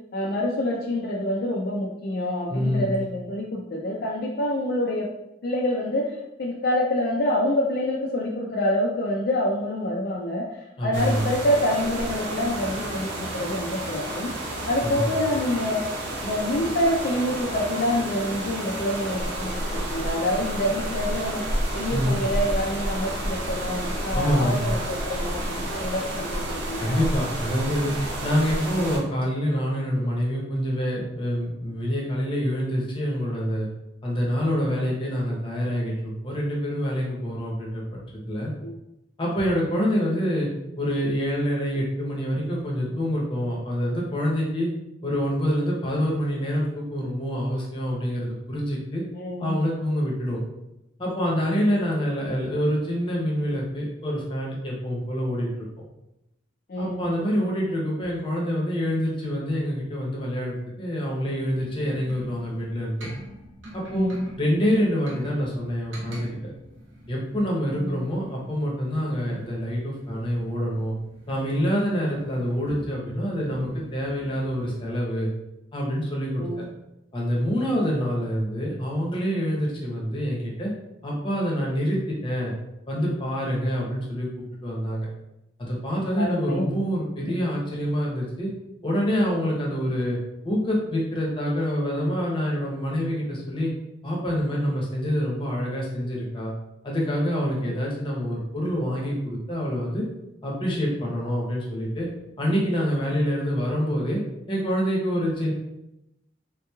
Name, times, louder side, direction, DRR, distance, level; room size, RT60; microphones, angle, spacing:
voice 1, 0.1-5.1 5.4-14.3 14.7-15.8 16.2-27.0 38.6-38.8 49.1-49.6 56.7-57.1 63.9-64.3 67.8-67.9 76.4-76.7 86.2-86.7 87.2-87.3, left 1 dB, 55° left, -2 dB, 0.4 m, -27 dB
voice 2, 2.5-3.0 10.8-11.3 14.8-15.0 21.9-22.2 24.1-24.7 26.8-27.9 28.2-33.7 34.0-38.0 38.3-38.5 39.2-40.5 40.8-44.7 45.0-49.0 49.4-50.4 51.0-55.5 56.8-63.1 63.7-64.1 64.4-66.5 67.1-70.9 71.3-75.3 75.7-76.5 77.1-80.7 81.0-82.5 82.9-85.1 85.6-88.5 88.8-90.2 90.4-93.7 94.0-96.5 96.8-100.0 100.4-102.1 102.4-104.2 104.5-105.5, equal, 25° left, -3 dB, 0.8 m, -26 dB
sound 1, 10.9-29.0, right 1 dB, 65° right, 0.7 m, -30 dB
sound 2, 61.2-74.9, equal, 90° right, 0.9 m, -45 dB
3.6 x 2.9 x 2.3 m, 0.89 s
head